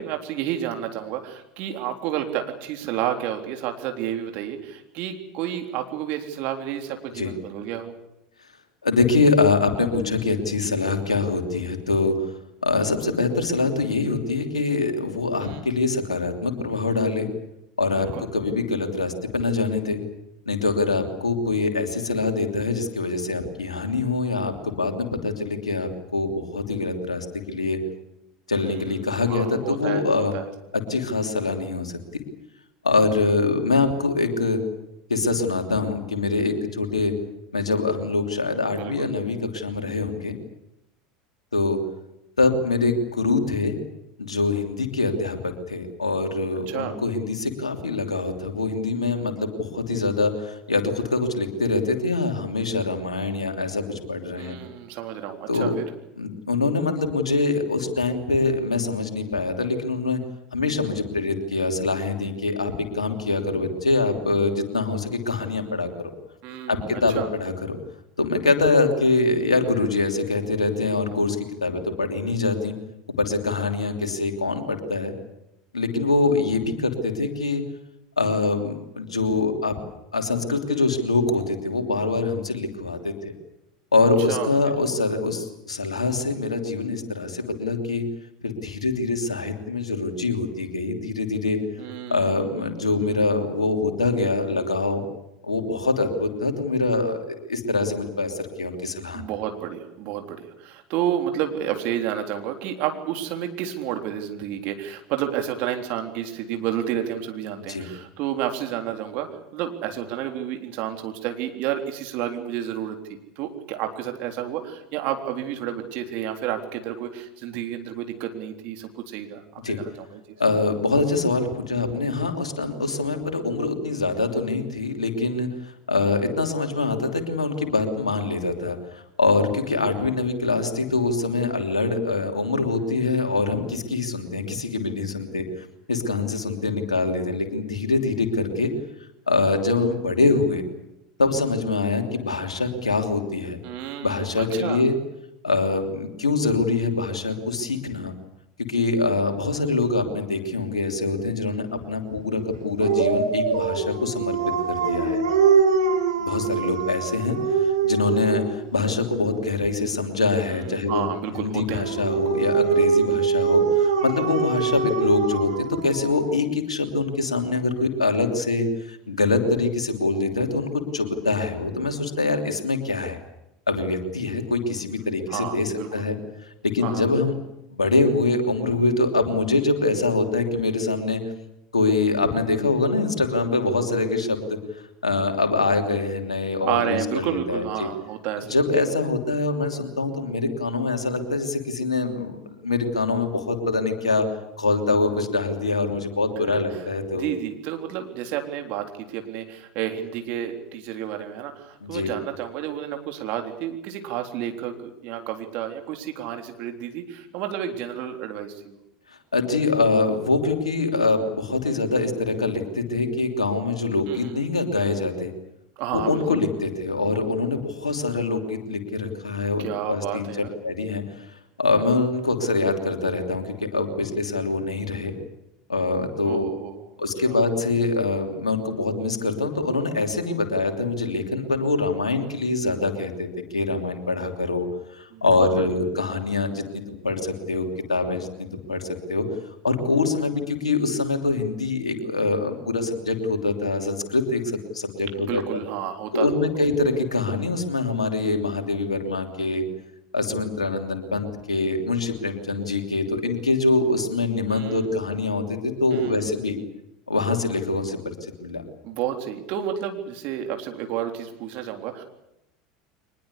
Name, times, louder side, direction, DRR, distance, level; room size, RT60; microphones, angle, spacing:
voice 1, 0.0-8.0 15.4-15.6 18.0-18.2 28.6-30.5 38.8-39.1 46.7-47.0 54.4-55.8 66.4-67.3 84.3-84.5 91.8-92.7 93.1-93.3 99.1-120.2 143.6-144.8 160.5-162.0 175.3-176.0 176.8-177.1 186.6-188.5 188.7-188.8 196.5-196.8 197.1-208.8 214.1-214.4 215.8-216.4 219.6-220.5 226.2-227.5 235.1-235.7 245.2-246.3 254.5-254.9 255.9-256.3 258.8-262.0, right 10 dB, 55° right, 4 dB, 3.8 m, -31 dB
voice 2, 8.8-12.2 12.6-17.3 17.8-20.0 20.4-27.8 28.5-30.3 30.9-32.0 32.8-34.6 35.1-37.1 37.5-40.4 41.5-41.8 42.4-43.8 44.2-54.5 55.5-55.8 56.2-60.2 60.5-65.9 66.7-67.8 68.2-72.7 73.2-75.1 75.7-77.6 78.2-79.8 80.1-83.1 83.9-88.0 88.4-91.6 92.1-95.0 95.4-99.2 107.7-107.9 119.6-119.8 120.4-138.7 139.3-140.6 141.2-143.6 144.0-144.9 145.4-148.1 148.7-155.2 156.2-161.1 161.4-173.2 173.7-176.2 176.6-177.4 177.7-181.2 181.7-184.6 185.0-187.9 188.5-194.3 194.6-197.3 201.8-202.1 209.3-215.3 215.9-220.3 220.6-221.0 221.6-225.1 225.7-226.4 227.0-233.3 233.5-239.3 239.6-245.4 246.1-249.6 250.1-256.6 257.1-258.1 258.4-258.6, left 3 dB, 85° left, 5 dB, 3.0 m, -24 dB
Dog, 152.8-158.6 161.8-166.4, right 6 dB, 75° right, 3.9 m, -23 dB
24.0 x 21.0 x 8.4 m, 0.86 s
figure-of-eight pair, 75°, 3 cm